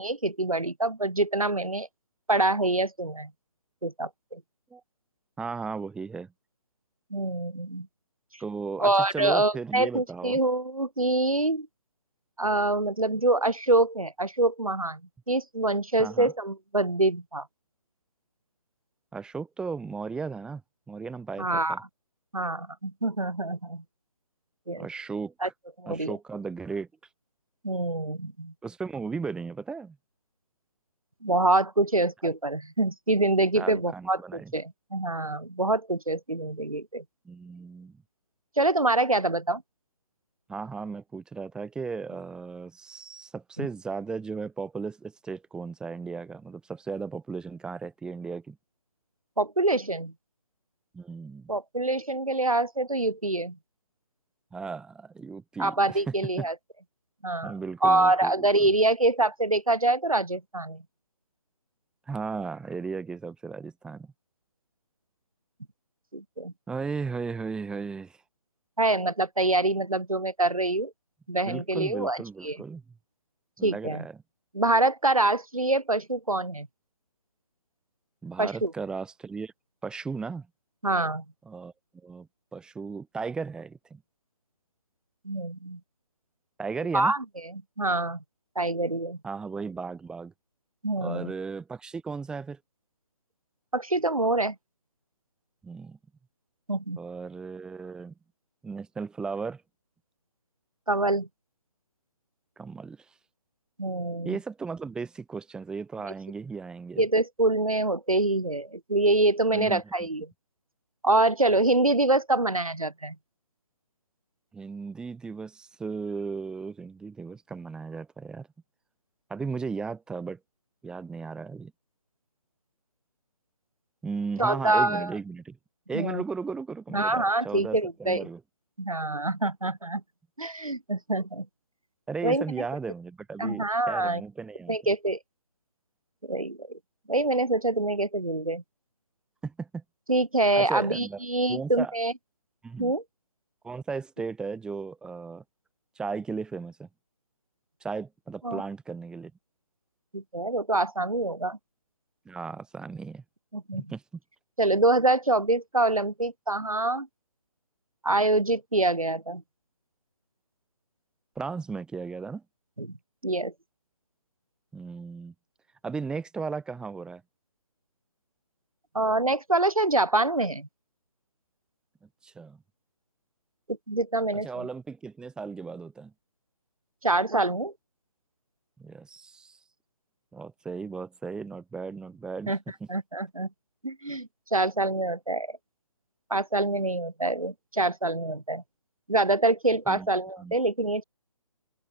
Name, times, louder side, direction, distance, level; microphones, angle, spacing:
voice 1, 0.0-1.9 2.3-3.3 3.8-4.4 7.1-7.9 8.3-8.4 8.8-11.7 12.4-15.0 15.3-17.5 21.4-21.8 22.3-23.8 24.7-24.9 25.4-25.5 25.8-26.2 27.6-28.5 31.2-37.0 38.6-39.6 43.6-43.7 49.4-50.1 51.5-53.6 55.6-56.5 57.2-57.5 57.8-60.8 66.1-66.5 68.8-70.9 71.3-72.6 73.6-74.1 74.5-76.7 78.4-78.7 80.8-81.2 85.2-85.8 86.9-88.2 88.6-89.2 90.8-91.3 93.7-94.6 96.7-97.0 100.9-101.3 103.8-104.4 107.0-110.3 111.0-113.2 124.4-125.1 125.9-126.2 126.9-128.3 128.8-130.0 130.4-131.5 132.2-132.6 133.4-134.2 134.7-135.2 136.2-136.8 137.1-138.6 140.1-142.1 142.8-143.0 148.4-148.6 150.1-151.6 153.5-153.9 154.6-157.1 158.0-159.4 162.8-163.0 163.2-163.5 168.9-170.7 173.9-174.7 177.0-177.7 182.5-182.6 182.9-183.5 183.8-185.5 186.3-188.6 189.1-191.0, right 2 dB, 85° right, 2.3 m, -25 dB
voice 2, 5.4-6.3 8.4-10.4 16.0-16.3 19.1-20.6 20.9-21.8 24.8-25.5 25.9-26.9 28.6-30.0 33.6-34.5 37.2-38.0 40.5-48.6 50.9-51.5 54.5-56.5 57.4-58.7 62.1-64.1 66.7-68.2 71.4-72.8 73.6-74.2 78.2-79.5 79.8-80.5 81.5-81.7 82.0-84.0 86.6-87.1 89.2-90.3 91.0-92.6 95.6-96.0 97.0-98.1 98.6-99.6 102.6-103.0 104.2-107.0 109.5-109.8 114.5-118.5 119.3-120.4 120.8-121.7 124.0-125.6 125.9-128.4 132.1-134.8 139.4-139.8 140.5-141.2 141.5-141.9 142.6-142.9 143.6-145.4 146.0-146.9 147.8-149.3 152.2-153.2 153.7-154.0 161.4-162.4 164.7-165.3 165.8-167.2 172.2-172.6 174.3-176.1 178.8-179.6 180.3-182.5 182.8-182.9 189.9-190.1 190.4-190.5, right 5 dB, 5° right, 1.1 m, -36 dB
figure-of-eight pair, 140°, 17 cm